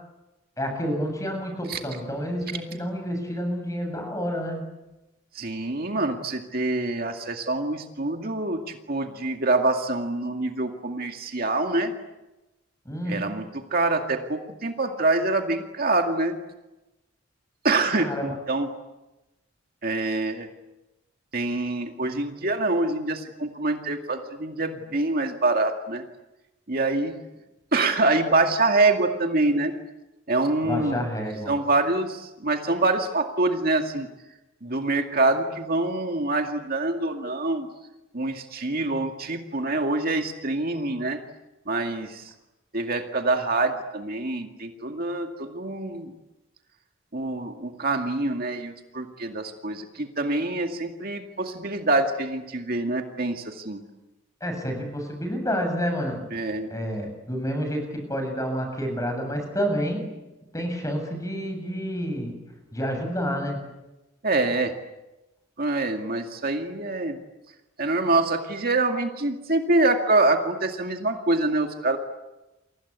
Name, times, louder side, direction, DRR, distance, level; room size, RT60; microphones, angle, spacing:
voice 1, 0.6-4.7 12.9-13.4 18.0-18.4 30.6-31.5 54.4-56.4 56.7-60.1 60.5-62.4 62.7-63.6, equal, 15° left, 5 dB, 7.4 m, -29 dB
voice 2, 5.4-11.9 13.1-16.4 17.6-18.7 19.8-20.5 21.3-26.0 26.7-27.2 27.7-29.7 30.3-31.1 31.5-34.1 34.6-37.7 38.1-41.2 41.7-42.2 42.7-46.1 47.1-53.8 56.3-56.7 64.2-64.7 65.6-67.2 67.8-72.0, right 2 dB, 50° right, 4 dB, 2.2 m, -25 dB
30.0 x 23.5 x 8.3 m, 1.0 s
head